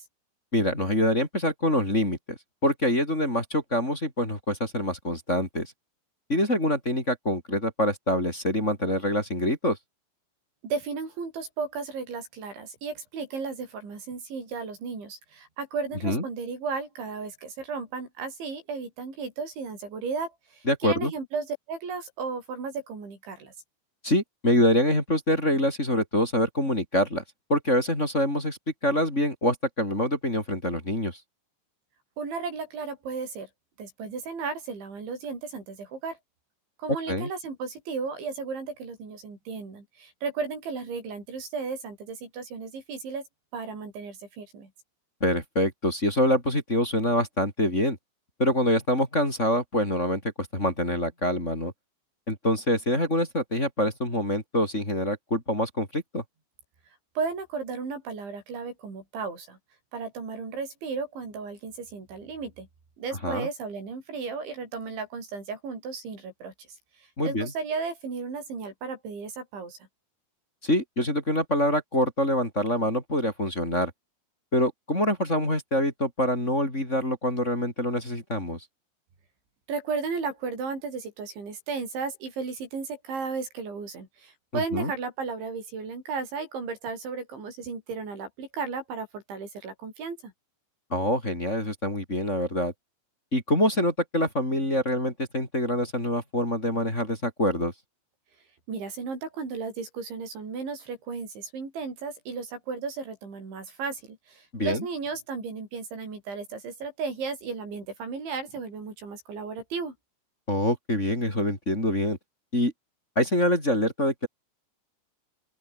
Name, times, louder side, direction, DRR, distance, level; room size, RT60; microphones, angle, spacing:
voice 1, 0.5-5.7 6.3-9.8 16.0-16.2 20.7-21.1 24.0-27.2 27.5-31.2 37.1-37.3 45.2-48.0 48.4-51.7 52.3-56.2 63.2-63.5 67.2-67.5 70.6-73.9 74.5-78.6 84.5-84.9 90.9-92.7 93.3-97.7 104.5-104.8 110.5-112.2 112.5-112.7 113.2-114.3, left 1 dB, 15° left, 5.6 m, -25 dB
voice 2, 10.6-23.5 32.2-33.5 33.8-36.2 36.8-43.2 43.5-44.7 57.2-59.6 59.9-62.7 63.0-66.5 67.0-69.8 79.7-90.3 98.7-109.9, right 4 dB, 85° right, 10.5 m, -34 dB
open air
omnidirectional pair, 5.2 m